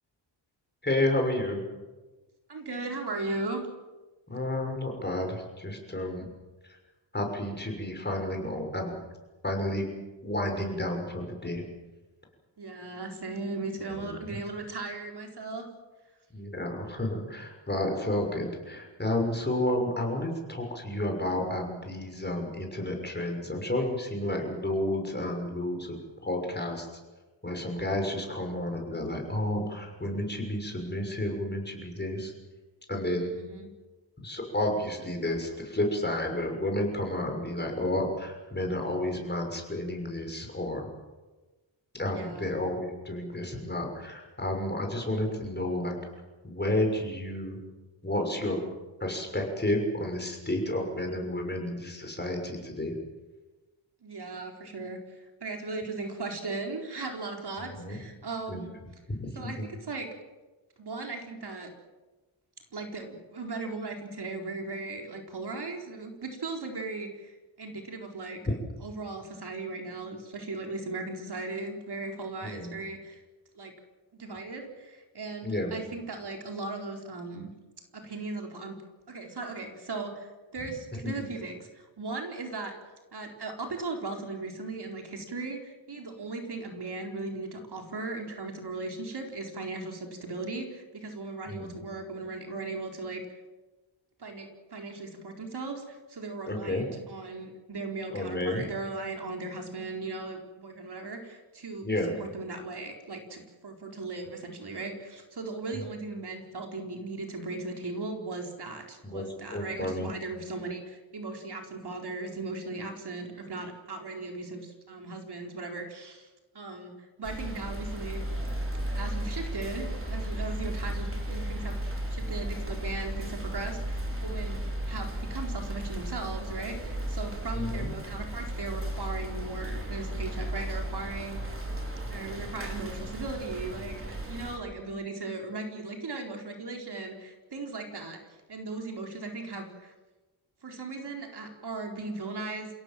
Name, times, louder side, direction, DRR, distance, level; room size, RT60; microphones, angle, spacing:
voice 1, 0.8-1.6 4.3-6.3 7.1-8.9 9.4-9.9 10.2-11.6 13.9-14.1 16.3-26.0 26.2-26.9 27.4-32.3 32.9-33.4 34.2-40.9 42.0-46.0 46.4-47.6 48.0-48.6 49.0-52.9 57.6-58.0 58.5-58.7 59.1-59.6 72.4-72.8 75.4-75.7 91.5-91.8 96.5-96.8 98.1-98.6 101.8-102.1 109.0-109.2 109.5-110.1 127.5-127.9, left 1 dB, 20° left, 2 dB, 6.4 m, -31 dB
voice 2, 2.5-3.7 12.6-15.7 33.1-33.7 42.1-42.5 54.0-58.7 59.3-60.1 60.8-61.7 62.7-68.4 68.8-73.2 73.6-73.7 74.1-77.5 77.9-78.8 79.1-82.7 83.1-93.2 94.2-101.9 102.2-116.3 116.5-118.2 118.9-124.6 124.9-131.6 132.1-134.0 134.2-138.2 138.5-139.9 140.6-142.7, right 3 dB, 55° right, 3 dB, 4.3 m, -37 dB
sound 1, 117.2-134.6, right 1 dB, 25° right, 4.9 m, -34 dB
29.5 x 17.5 x 7.7 m, 1.2 s
wide cardioid pair, 100°, 47 cm